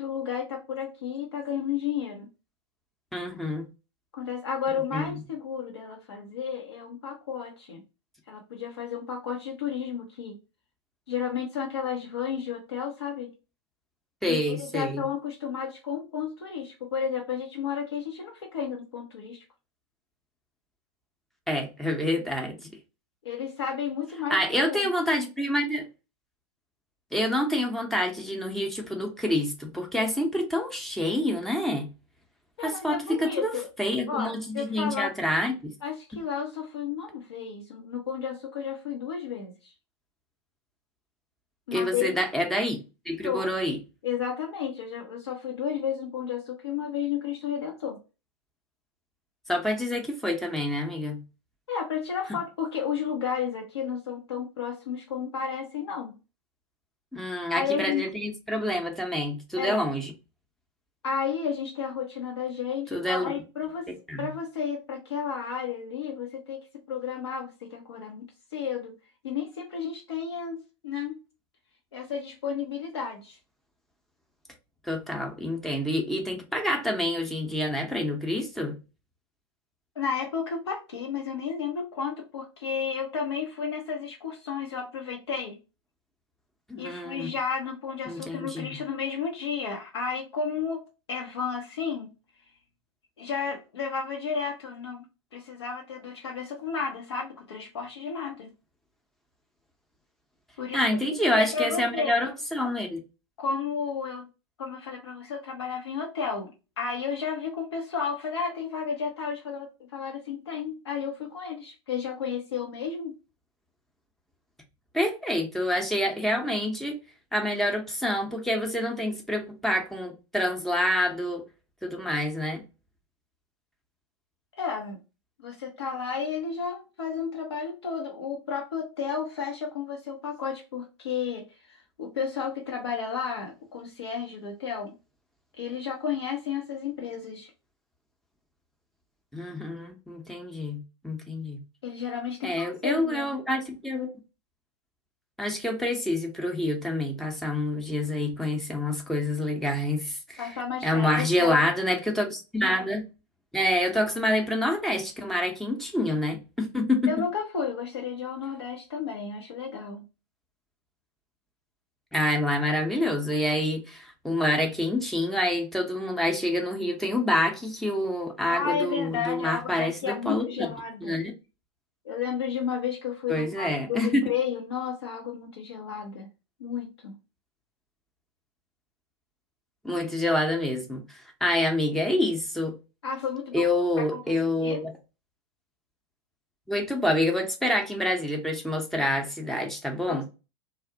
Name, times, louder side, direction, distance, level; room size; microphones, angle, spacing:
voice 1, 0.0-2.3 4.1-7.8 8.3-10.3 11.1-13.3 14.3-19.4 23.2-24.8 32.6-33.7 34.1-35.1 35.8-39.7 41.7-42.1 43.2-43.5 44.0-48.0 51.7-56.1 57.5-58.1 59.6-59.8 61.0-63.9 64.2-68.9 69.2-71.2 71.9-73.4 80.0-85.6 86.8-90.8 91.1-92.1 93.2-95.1 95.3-98.5 100.6-102.2 103.4-104.3 104.6-113.1 124.6-125.0 125.4-134.9 135.6-137.5 141.8-143.4 150.4-151.6 157.1-160.1 168.5-171.2 172.0-176.3 176.6-177.1 183.0-183.7 184.0-184.8 190.1-190.2, left 7 dB, 70° left, 0.6 m, -32 dB
voice 2, 3.1-3.6 4.9-5.2 14.2-15.0 21.5-22.6 24.3-25.9 27.1-31.9 32.6-33.5 33.8-35.7 41.7-43.8 49.5-51.2 57.1-60.1 62.9-63.3 64.1-64.3 74.8-78.8 86.7-87.3 88.1-88.7 100.7-103.0 114.9-117.0 117.3-121.4 121.8-122.6 139.3-141.6 142.4-144.1 145.4-150.4 150.8-153.1 153.5-157.1 162.1-170.7 171.0-171.3 173.3-174.2 179.8-182.8 183.5-184.9 186.7-190.2, left 1 dB, ahead, 0.6 m, -27 dB
2.4 x 2.0 x 2.6 m
figure-of-eight pair, 90°, 14 cm